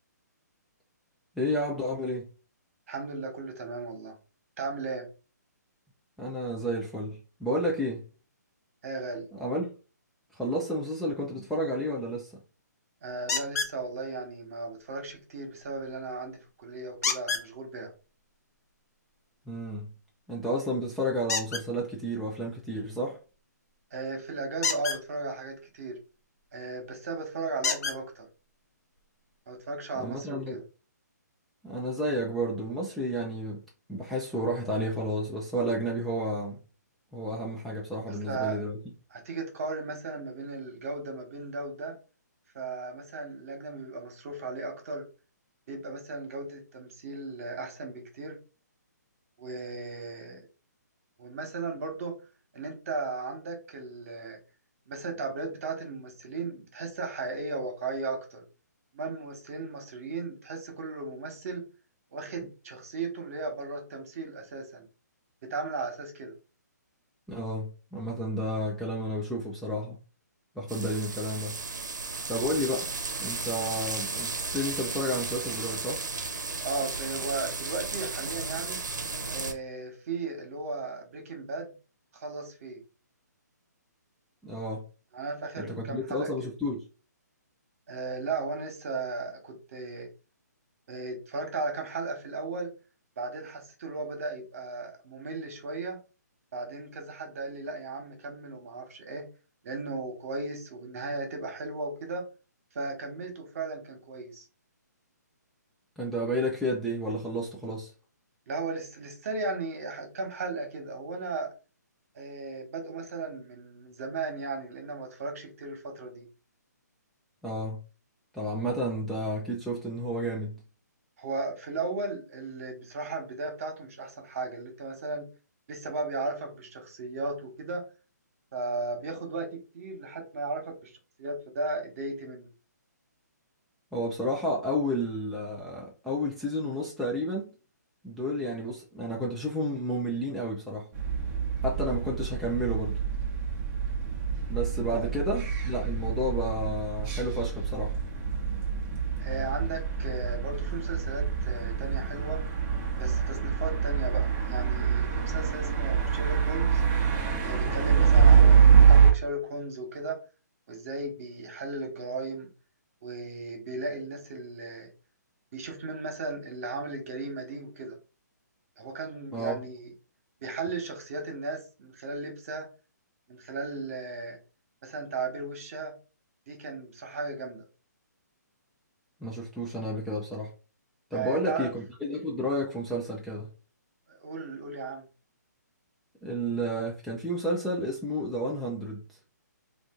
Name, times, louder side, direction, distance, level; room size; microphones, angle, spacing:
voice 1, 1.4-2.3 6.2-8.0 9.3-9.7 10.3-12.3 19.5-19.9 20.3-23.2 30.0-30.6 31.6-33.6 33.9-36.6 37.1-38.8 67.3-70.0 70.6-71.6 72.3-72.9 73.2-76.0 84.4-84.8 85.6-86.9 106.0-107.9 117.4-117.8 118.3-120.6 133.9-137.5 138.0-140.9 141.6-143.0 144.5-148.0 169.3-169.6 179.2-180.5 181.1-183.5 186.2-189.0, equal, ahead, 0.3 m, -31 dB
voice 2, 2.9-4.2 4.6-5.1 8.8-9.3 13.0-17.9 23.9-26.0 26.5-28.3 29.5-30.6 38.1-38.6 39.1-42.0 42.5-45.0 45.7-48.4 49.4-50.5 51.2-52.2 52.5-54.4 54.9-58.4 58.9-61.6 62.1-64.9 65.4-66.3 76.6-78.8 79.3-81.7 82.1-82.8 85.1-86.5 87.9-90.1 90.9-92.7 93.2-96.0 96.5-99.3 99.6-102.3 102.7-104.5 108.5-111.5 112.1-116.3 121.2-125.3 125.7-127.9 128.5-130.9 131.2-132.5 144.9-145.1 149.2-152.4 153.0-156.8 157.4-160.2 160.7-162.5 163.0-164.9 165.5-168.0 168.8-169.9 170.4-172.7 173.3-174.4 174.8-176.0 176.5-177.6 181.1-181.7 184.1-185.1, right 3 dB, 50° right, 1.1 m, -36 dB
sound 1, 13.3-13.7 17.0-17.5 21.3-21.6 24.5-25.0 26.7-26.8 27.6-28.0 29.0-29.1 29.6-29.7, left 5 dB, 60° left, 0.7 m, -29 dB
sound 2, 70.7-79.5, right 3 dB, 90° right, 0.7 m, -34 dB
sound 3, 140.9-159.1, right 7 dB, 20° right, 0.7 m, -24 dB
2.6 x 2.5 x 3.6 m
hypercardioid pair, 150°, 10 cm